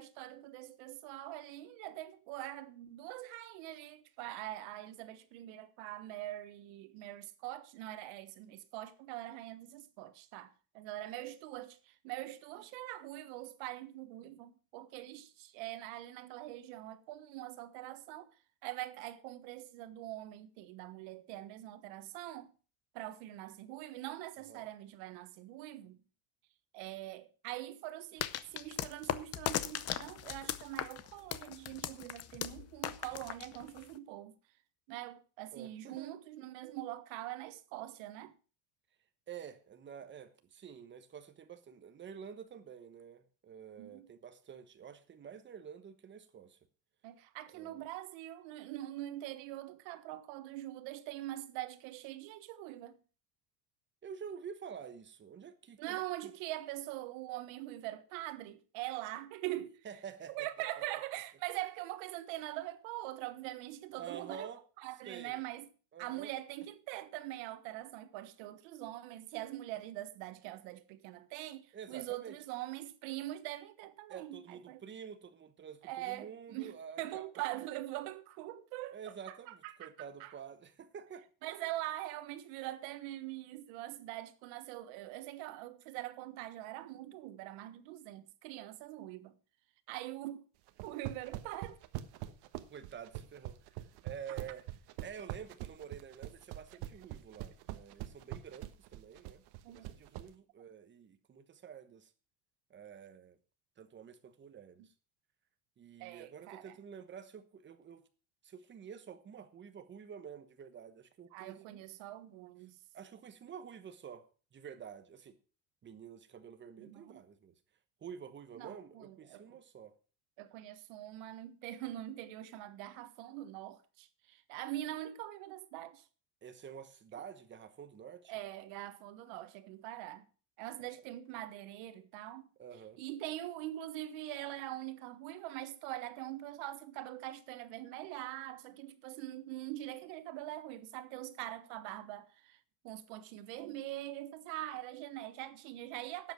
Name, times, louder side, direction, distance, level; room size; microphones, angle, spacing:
voice 1, 0.0-18.3 18.6-22.5 22.9-26.0 26.7-34.4 34.9-38.3 43.8-44.1 47.0-53.0 55.8-59.8 60.3-64.5 64.8-65.7 66.0-74.8 75.8-79.9 80.2-80.3 81.4-89.4 89.9-90.4 90.8-91.8 99.6-100.0 106.0-106.8 111.3-112.8 116.8-117.2 118.6-119.4 120.4-126.0 128.3-130.3 130.6-132.5 133.0-142.6 142.8-146.3, right 15 dB, 75° right, 1.5 m, -43 dB
sound 1, 28.2-34.0, left 11 dB, 35° left, 0.7 m, -38 dB
voice 2, 35.5-36.1 39.3-46.6 47.5-47.8 54.0-56.3 59.8-60.5 64.0-64.6 65.0-65.4 65.9-66.3 71.7-72.4 74.1-77.3 78.9-81.3 92.7-93.7 94.0-94.7 95.0-102.1 102.7-103.4 103.8-104.9 105.8-108.0 108.4-111.8 112.9-114.3 114.5-115.4 115.8-117.5 118.0-119.9 126.4-128.3 130.8-130.9 132.6-133.0, right 7 dB, 25° right, 1.1 m, -49 dB
sound 2, 90.7-100.3, right 14 dB, 55° right, 1.2 m, -43 dB
12.0 x 8.1 x 6.0 m
cardioid pair, 160°, 46 cm